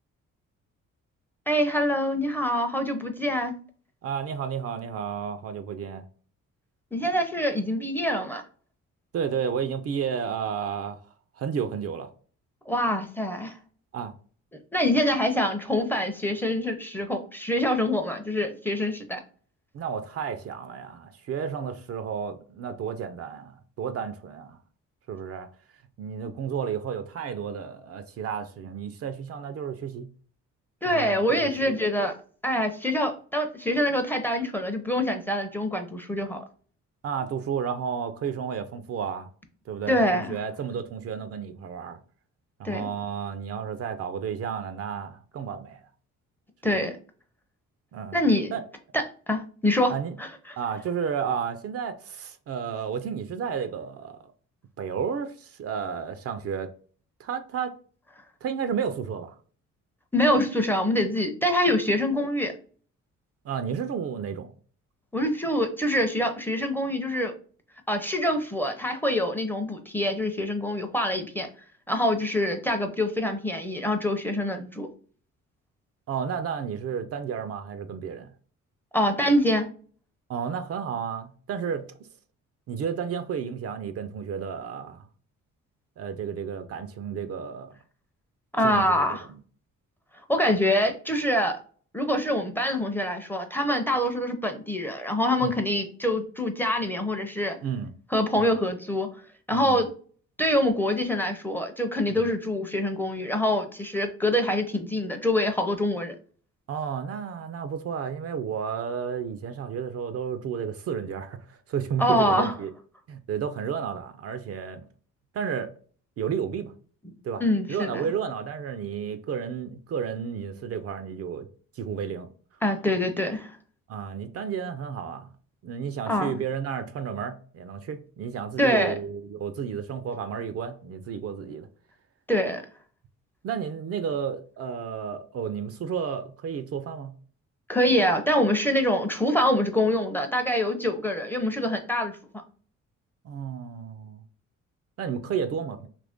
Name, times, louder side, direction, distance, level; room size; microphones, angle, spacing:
voice 1, 1.5-3.5 6.9-8.4 12.7-13.6 14.7-19.2 30.8-32.1 32.4-36.4 39.9-40.4 42.6-42.9 46.6-47.0 48.1-48.5 48.9-49.9 50.2-50.3 60.1-62.5 65.1-67.3 67.9-71.5 71.9-74.9 78.9-79.7 88.5-89.2 90.3-91.6 91.9-97.6 98.1-99.1 99.5-99.9 100.4-106.2 112.0-112.5 117.4-118.0 122.6-123.6 126.1-126.4 128.6-128.9 132.3-132.6 137.7-142.2, left 1 dB, 5° left, 0.5 m, -25 dB
voice 2, 4.0-6.0 9.1-11.0 11.3-12.1 13.9-14.1 19.7-24.6 25.1-25.5 26.0-30.1 30.9-31.7 37.0-39.3 39.7-42.0 42.6-45.8 47.9-48.2 48.5-48.6 49.9-50.2 50.6-54.3 54.8-56.7 57.2-57.7 58.4-59.4 63.4-64.5 76.1-78.3 80.3-82.1 82.7-85.1 86.0-87.7 88.6-89.4 95.4-95.5 97.6-97.9 98.4-98.5 99.5-99.8 102.1-102.2 106.7-112.7 113.1-114.8 115.3-115.7 116.2-116.7 117.2-117.4 117.7-121.5 121.7-122.3 123.9-125.3 125.6-131.7 133.4-137.1 143.2-144.2 145.0-145.9, right 7 dB, 50° right, 0.4 m, -32 dB
2.9 x 2.5 x 3.5 m
cardioid pair, 90°, 30 cm